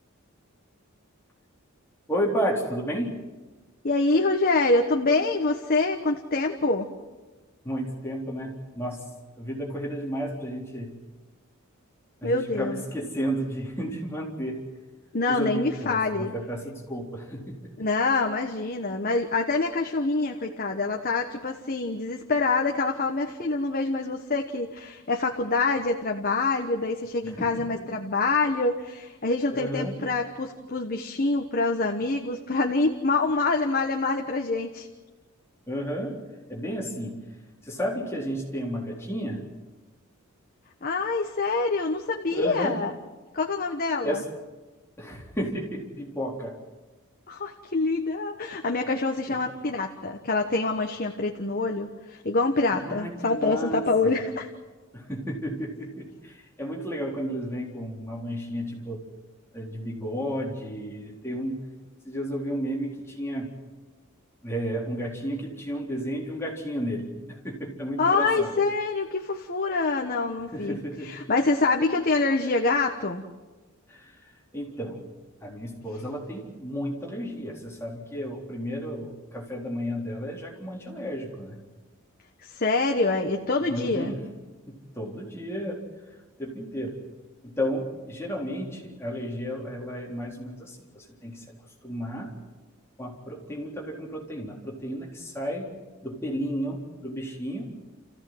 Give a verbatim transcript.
Oi, Paty, tudo bem? E aí, Rogério, tudo bem? E você? Quanto tempo? Muito tempo, né? Nossa, a vida é corrida demais pra gente, a Meu gente acaba Deus. esquecendo de, de manter os Não, nem me objetivos. Eu fale. até peço desculpa. Não, imagina. Mas até minha cachorrinha, coitada, ela tá tipo assim, desesperada, que ela fala: "Minha filha, eu não vejo mais você, que é faculdade, é trabalho, daí você chega em casa é mais trabalho. A gente não tem tempo Aham. para os bichinhos, para os amigos, para nem mal, malha, malha, malha pra gente." Aham. É bem assim. Você sabe que a gente tem uma gatinha? Ai, sério? Não Aham. sabia. Qual que é o nome dela? Essa pipoca. Ai, que linda! A minha cachorra se chama Pirata, que ela tem uma manchinha preta no olho, igual um pirata, Ai, que saltando um tapa-olho. massa. É muito legal quando eles vêm com uma manchinha tipo eh, de bigode. Tem um. Esses dias eu vi um meme que tinha é, um gatinho que tinha um desenho de um gatinho nele. É muito Ai, engraçado. sério, que fofura! Não, não vi. Mas você sabe que eu tenho alergia a gato? Então, a minha esposa ela tem muita alergia. Você sabe que o primeiro café da manhã dela é já com um antialérgico, né? Sério, é todo dia. Uhum. Todo dia, o tempo inteiro. Então, geralmente, a alergia ela ela é mais ou menos assim. Você tem que se acostumar com a... pro- Tem muito a ver com proteína. A proteína que sai do pelinho do bichinho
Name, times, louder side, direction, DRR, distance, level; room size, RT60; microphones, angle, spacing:
voice 1, 2.1-3.2 7.6-9.1 9.4-10.9 12.2-14.6 15.3-17.7 27.2-27.6 29.5-30.0 35.7-36.2 36.5-37.3 37.6-39.4 42.3-42.8 44.0-44.2 45.0-46.6 49.3-49.4 52.7-54.2 54.9-59.0 59.5-61.6 62.0-63.5 64.4-68.5 70.5-71.2 73.9-74.1 74.5-75.0 75.4-81.6 83.6-84.2 84.7-85.8 86.4-87.0 87.4-91.4 91.8-92.3 93.0-95.7 96.0-97.7, equal, 10° left, -2 dB, 3.9 m, -32 dB
voice 2, 3.8-6.9 12.2-12.8 15.1-16.3 17.8-34.9 40.8-42.9 43.3-44.2 47.3-54.5 68.0-73.2 82.4-84.1, left 3 dB, 45° left, 3 dB, 1.2 m, -26 dB
29.0 x 15.0 x 7.8 m, 1.2 s
head